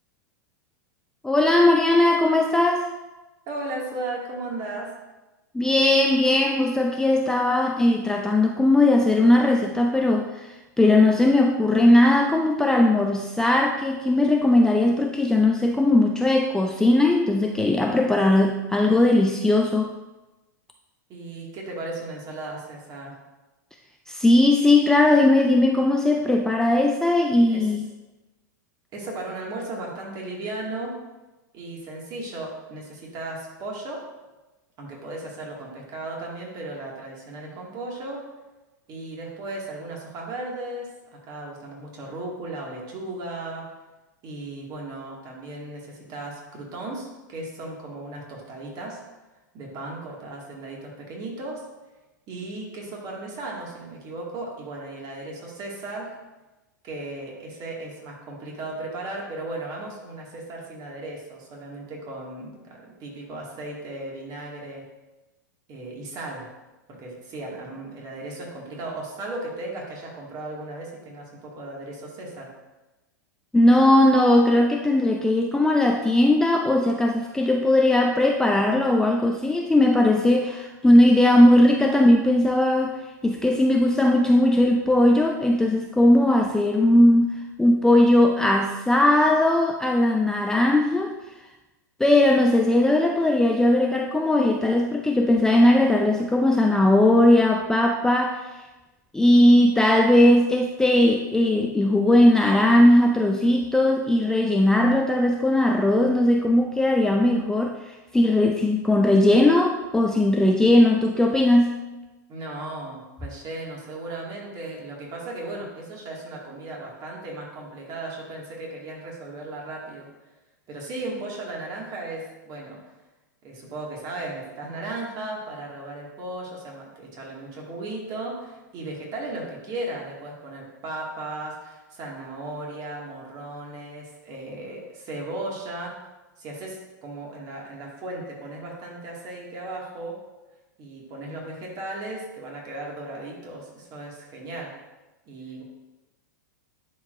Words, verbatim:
Hola Mariana, ¿cómo estás? Hola, Suar, ¿cómo andás? Bien, bien, justo aquí estaba eh, tratando como de hacer una receta, pero, pero no se me ocurre nada como para almorzar. ¿Qué, qué me recomendarías? Porque yo no sé como mucho de cocina, entonces quería preparar algo delicioso. ¿Y qué te parece una ensalada César? Sí, sí, claro, dime, dime cómo se prepara esa Es, y... Eso para un almuerzo es bastante liviano y sencillo. Necesitas pollo, aunque podés hacerlo con pescado también, pero la tradicional es con pollo. Y después algunas hojas verdes. Acá usamos mucho rúcula o lechuga. Y bueno, también necesitas croutons, que son como unas tostaditas de pan cortadas en daditos pequeñitos. Y queso parmesano, si no me equivoco. Y bueno, y el aderezo César, que ese es más complicado de preparar, pero bueno, hagamos una César sin aderezo, solamente con el típico aceite, vinagre eh, y sal. Porque sí, a- a- el aderezo es complicado, o salvo que tengas, que hayas comprado alguna vez y tengas un poco de aderezo César. No, no, creo que tendré que ir como a la tienda o si acaso es que yo podría prepararlo o algo así. Sí, me parece una idea muy rica. También pensaba, es que sí me gusta mucho, mucho el pollo, entonces cómo hacer un, un pollo asado a la naranja, pero no sé si a eso le podría yo agregar como vegetales porque yo pensaba en agregarle así como zanahoria, papa. Y tal vez este, eh, el jugo de naranja, trocitos y rellenarlo tal vez con arroz. No sé cómo quedaría mejor, si, re- si con relleno o sin relleno. ¿Tú qué opinas? No, relleno seguramente. Lo que pasa que, bueno, eso ya es una comida bastante más complicada. Yo pensé que querías resolverla rápido. Pero sí, un pollo a la naranja es, bueno, eh, supongo que sabes, necesitas naranjas para rehogar el pollo, o sea, ma- echarle mucho juguito y vegetales los que quieras. Le puedes poner papas, zanahoria, morrones, eh, cebolla. Si haces como en la, en la fuente, pones bastante aceite abajo y pones los vegetales, te van a quedar doraditos. Eso es genial. Y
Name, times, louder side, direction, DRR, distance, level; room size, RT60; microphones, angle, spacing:
voice 1, 1.2-2.8 5.5-10.5 10.8-19.9 24.1-27.8 73.5-82.9 83.2-91.1 92.0-98.6 99.1-111.8, left 1 dB, 5° left, 2 dB, 0.4 m, -19 dB
voice 2, 3.5-5.0 21.1-23.2 27.5-27.7 28.9-31.0 31.5-34.0 34.8-38.3 38.9-43.8 44.2-49.0 49.5-51.6 52.3-56.2 56.8-64.9 65.7-66.5 66.9-72.5 112.3-120.1 120.7-122.8 123.4-136.0 136.4-140.2 140.8-144.8 145.3-145.6, right 2 dB, 40° right, -2 dB, 2.2 m, -36 dB
11.0 x 4.7 x 2.6 m, 1.1 s
hypercardioid pair, 105°, 10 cm